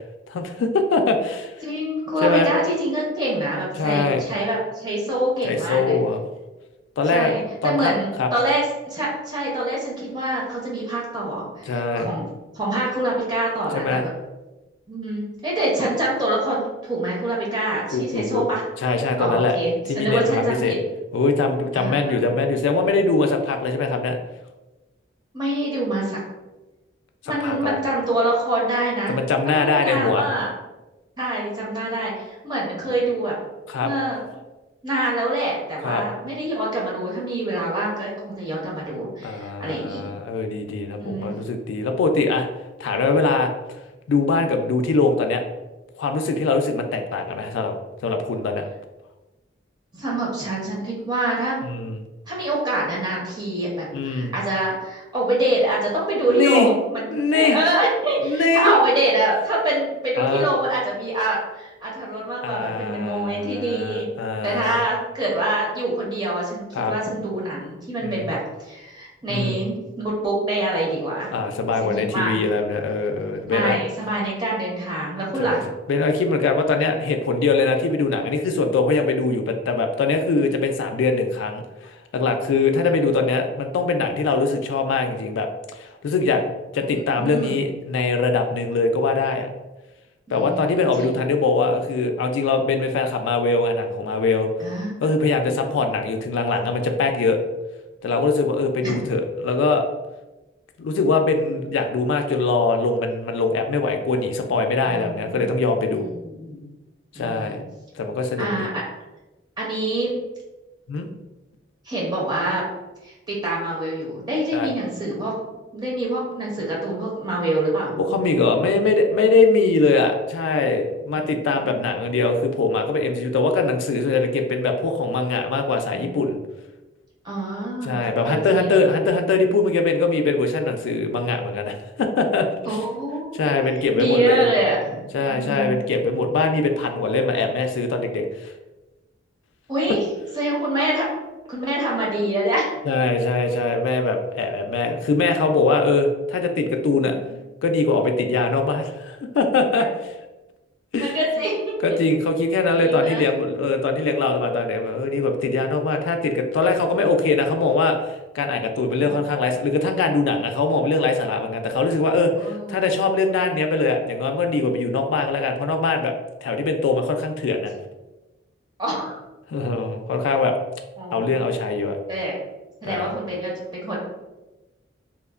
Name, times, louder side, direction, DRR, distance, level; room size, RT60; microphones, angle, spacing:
voice 1, 0.3-1.5 2.2-2.5 3.8-4.2 5.4-6.2 7.0-7.3 7.6-8.3 11.7-12.1 13.7-14.0 17.9-18.4 18.8-19.6 19.9-20.8 21.1-24.2 27.4-27.8 29.1-30.3 33.7-33.9 35.8-36.0 39.2-42.5 42.8-43.5 44.1-45.4 46.0-47.7 48.0-48.6 51.6-52.0 53.9-54.3 56.3-56.7 57.1-57.6 58.2-58.8 60.2-60.5 62.4-64.8 66.7-66.9 68.0-68.3 69.3-69.6 71.3-73.8 75.4-75.6 75.9-81.6 82.1-86.4 86.7-89.5 90.3-94.5 95.0-97.4 98.0-99.9 100.8-106.1 107.1-107.6 108.0-108.7 110.9-111.1 114.5-114.7 118.0-126.4 127.8-132.8 133.3-134.5 135.1-138.5 142.9-147.1 147.6-149.9 150.9-151.1 151.8-166.1 166.4-167.7 169.5-170.5 171.1-172.0 172.8-173.1, left 3 dB, 90° left, 6 dB, 0.3 m, -22 dB
voice 2, 1.6-6.0 7.1-12.3 12.5-14.1 14.9-18.6 19.2-20.8 21.7-21.9 25.3-26.2 27.3-29.1 29.4-30.5 31.2-33.3 33.8-34.2 34.8-40.1 41.0-41.3 49.9-51.6 52.3-64.1 64.4-68.4 68.7-71.3 71.8-72.3 73.5-75.6 87.2-87.6 90.3-91.2 94.6-94.9 95.4-95.7 98.8-99.0 104.9-105.5 105.9-106.6 107.1-107.6 108.4-108.8 109.6-110.2 111.9-112.6 113.0-115.3 115.7-118.0 121.2-121.6 125.9-126.2 127.2-128.0 128.3-128.9 132.6-133.5 133.9-135.0 135.3-135.7 139.7-140.0 140.4-141.1 141.5-142.7 147.0-147.4 151.0-151.7 152.7-153.2 159.0-159.1 162.4-162.8 168.8-169.2 171.0-171.4 172.1-172.3 172.8-174.0, right 1 dB, 20° right, -4 dB, 0.6 m, -25 dB
3.0 x 2.1 x 2.3 m, 1.1 s
head